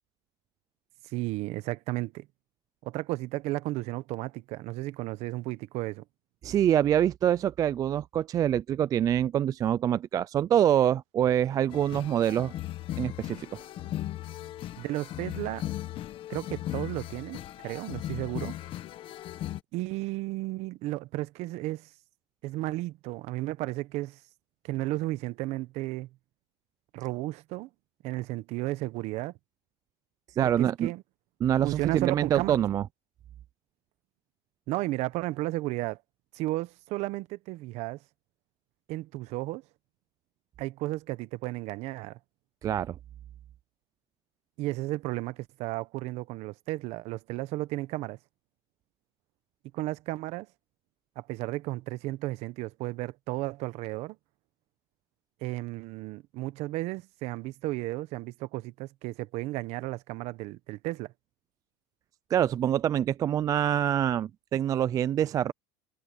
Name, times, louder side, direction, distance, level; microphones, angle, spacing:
voice 1, 1.0-2.3 2.8-6.0 14.8-15.7 16.3-18.6 19.7-21.9 22.4-24.2 24.6-26.1 26.9-27.7 28.0-29.3 30.4-31.0 31.6-32.5 34.7-36.0 36.3-38.0 38.9-39.6 40.6-42.2 44.6-48.2 49.7-50.5 51.2-54.2 55.4-61.1, right 18 dB, 50° right, 1.0 m, -33 dB
voice 2, 6.4-12.5 13.0-13.6 30.3-30.9 31.4-32.8 42.6-43.0 62.3-65.5, right 10 dB, 25° right, 0.3 m, -25 dB
sound 1, 11.7-19.6, left 13 dB, 40° left, 1.4 m, -37 dB
supercardioid pair, 140°, 14 cm